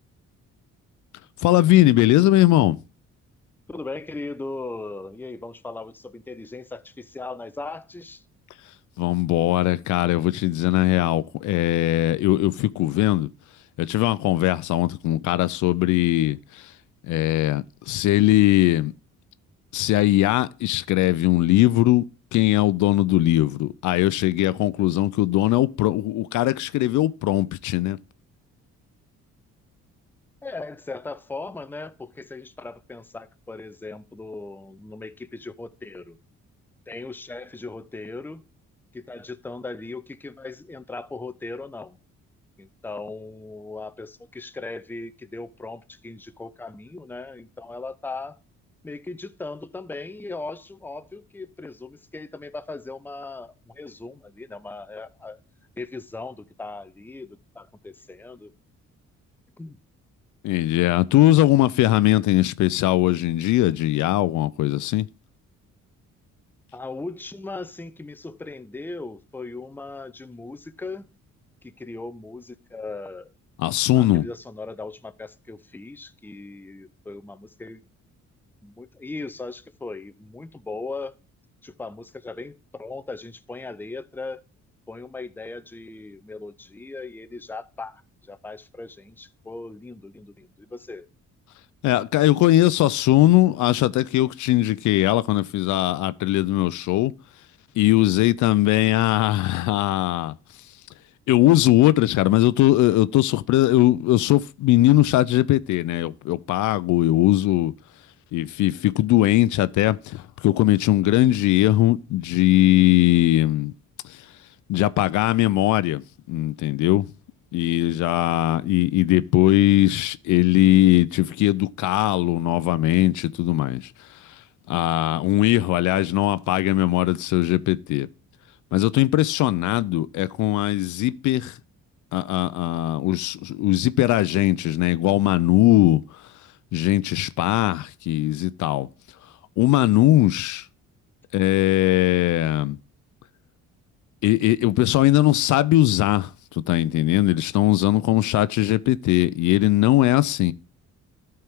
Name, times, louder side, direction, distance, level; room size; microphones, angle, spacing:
voice 1, 1.4-2.8 9.0-13.3 13.8-16.7 17.1-18.9 19.7-22.0 22.3-28.0 60.4-65.1 73.6-74.3 91.8-97.1 97.8-100.3 101.3-107.7 108.3-113.7 114.0-114.2 114.7-117.1 117.5-124.4 124.7-128.1 128.7-131.6 132.1-136.2 136.7-138.9 139.6-140.7 141.3-142.8 144.2-150.5, left 15 dB, 75° left, 0.5 m, -20 dB
voice 2, 3.7-8.2 30.4-36.2 36.9-38.4 38.9-42.0 42.6-48.4 48.8-55.4 55.8-58.5 59.6-59.8 66.7-71.1 71.6-73.3 73.9-77.8 78.6-81.1 81.6-84.4 84.9-91.1, left 3 dB, 5° left, 0.5 m, -38 dB
13.0 x 4.5 x 3.5 m
cardioid pair, 90°, 30 cm